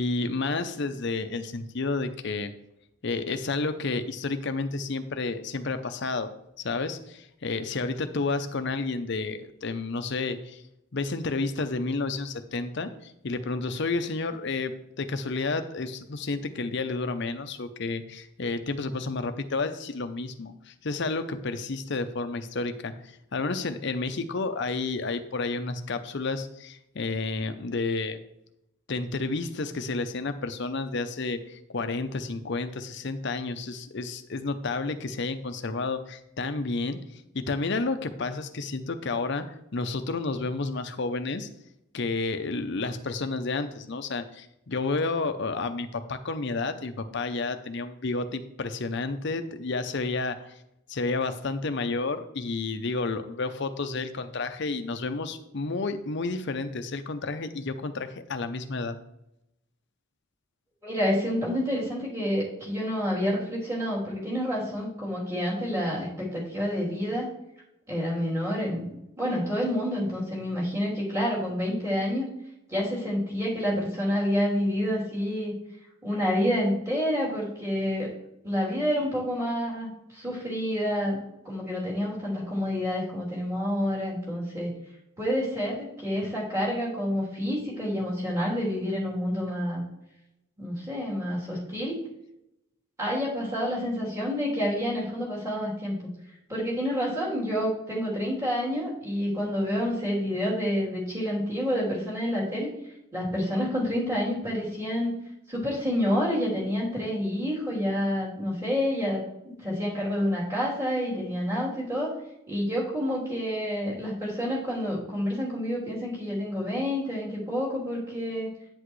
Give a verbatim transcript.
Y más desde el sentido de que eh, es algo que históricamente siempre, siempre ha pasado, ¿sabes? Eh, si ahorita tú vas con alguien de, de, no sé, ves entrevistas de mil novecientos setenta y le preguntas, oye señor, eh, de casualidad, ¿usted no siente que el día le dura menos o que eh, el tiempo se pasa más rápido? Te va a decir lo mismo. Eso es algo que persiste de forma histórica. Al menos en, en México hay, hay por ahí unas cápsulas eh, de, de entrevistas que se le hacían a personas de hace cuarenta, cincuenta, sesenta años. Es, es, es notable que se hayan conservado tan bien. Y también algo que pasa es que siento que ahora nosotros nos vemos más jóvenes que las personas de antes, ¿no? O sea, yo veo a mi papá con mi edad y mi papá ya tenía un bigote impresionante, ya se veía, se veía bastante mayor y digo, lo- veo fotos de él con traje y nos vemos muy, muy diferentes, él con traje y yo con traje a la misma edad. Mira, ese es un punto interesante que, que yo no había reflexionado, porque tienes razón, como que antes la expectativa de vida era menor en, bueno, en todo el mundo, entonces me imagino que, claro, con veinte años ya se sentía que la persona había vivido así una vida entera, porque la vida era un poco más sufrida, como que no teníamos tantas comodidades como tenemos ahora, entonces puede ser que esa carga como física y emocional de vivir en un mundo más, no sé, más hostil, haya pasado la sensación de que había en el fondo pasado más tiempo. Porque tienes razón, yo tengo treinta años y cuando veo, no sé, videos de, de Chile antiguo, de personas en la tele, las personas con treinta años parecían súper señores, ya tenían tres hijos, ya, no sé, ya se hacían cargo de una casa y tenían auto y todo. Y yo como que las personas cuando conversan conmigo piensan que yo tengo veinte veinte y poco, porque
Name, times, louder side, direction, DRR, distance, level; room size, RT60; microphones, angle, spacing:
voice 1, 0.0-2.5 3.0-6.3 6.6-10.6 10.9-28.2 28.9-41.5 41.9-50.6 50.9-59.0, left 3 dB, 50° left, 9 dB, 0.6 m, -31 dB
voice 2, 60.8-67.3 67.9-68.9 69.2-72.3 72.7-75.5 76.0-78.1 78.4-81.2 81.4-84.7 85.2-89.8 90.6-92.0 93.0-95.9 96.5-102.7 103.1-105.1 105.5-112.1 112.5-118.5, equal, 15° right, -7 dB, 3.1 m, -28 dB
8.7 x 8.1 x 3.2 m, 0.84 s
head